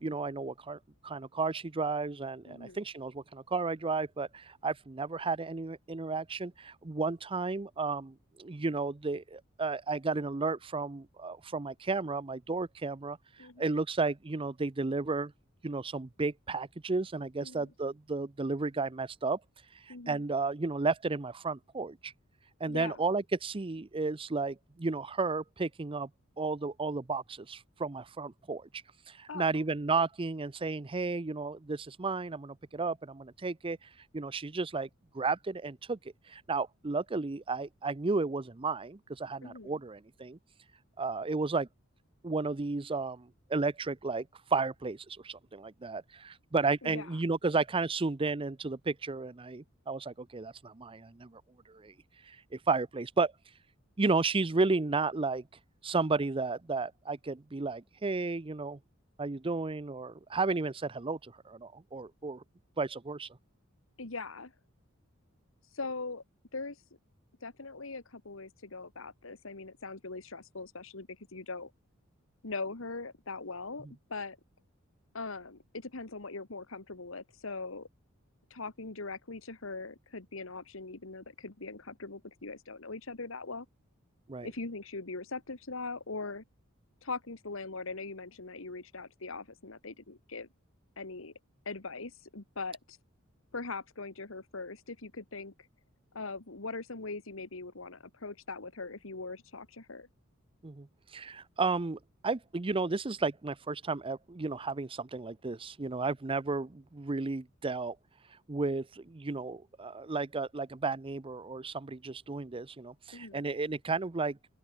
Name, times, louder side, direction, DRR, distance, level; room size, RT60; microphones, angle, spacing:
voice 1, 0.0-15.3 15.6-19.4 19.8-22.1 22.6-26.1 26.4-28.7 29.1-34.9 35.1-36.0 36.3-40.4 41.0-41.7 42.2-51.4 51.7-51.9 52.3-53.3 54.0-55.4 55.8-58.8 59.2-62.4 62.8-63.3 84.3-84.5 100.6-108.0 108.5-114.4, right 3 dB, 25° right, 0.6 m, -33 dB
voice 2, 2.5-2.8 13.4-13.6 17.4-17.7 19.9-20.2 22.7-23.0 29.3-29.6 39.4-39.8 46.8-47.1 64.0-64.5 65.7-66.2 66.5-66.8 67.4-71.7 72.4-74.4 75.1-77.9 78.5-83.7 84.4-86.4 87.0-90.5 91.0-91.3 91.7-93.0 93.5-95.5 96.1-100.1 113.1-113.4, left 3 dB, 70° left, 1.8 m, -41 dB
open air
head